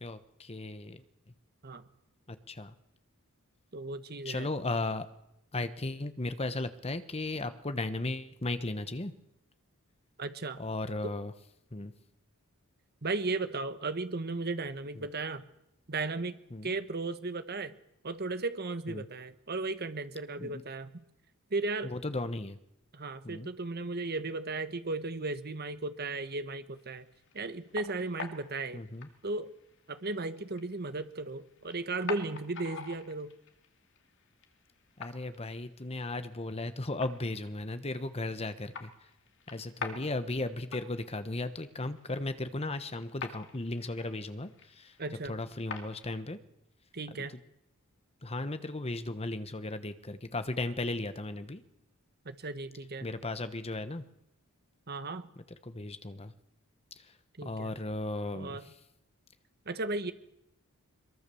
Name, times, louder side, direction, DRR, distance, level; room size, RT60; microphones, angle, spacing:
voice 1, 0.0-1.0 2.3-2.7 4.2-5.1 5.5-9.1 10.6-11.3 11.7-11.9 14.9-15.1 16.5-16.7 18.9-19.1 20.4-20.6 21.8-22.6 23.2-23.5 28.7-29.1 35.0-38.9 39.5-44.9 45.3-46.4 47.2-47.3 48.2-51.6 53.0-54.0 55.6-56.3 57.4-58.6, left 2 dB, 30° left, 11 dB, 1.2 m, -36 dB
voice 2, 3.7-4.5 10.2-10.6 11.0-11.1 13.0-15.4 15.9-17.7 18.0-21.0 21.5-21.9 22.9-27.1 27.3-28.8 29.2-29.5 29.9-33.3 45.0-45.4 46.9-47.3 52.2-53.1 54.9-55.3 57.4-57.7 58.3-58.6 59.6-60.1, right 3 dB, 45° right, 11 dB, 1.3 m, -35 dB
sound 1, 26.7-46.1, left 5 dB, 55° left, 2.5 m, -48 dB
23.0 x 22.5 x 7.1 m, 0.82 s
head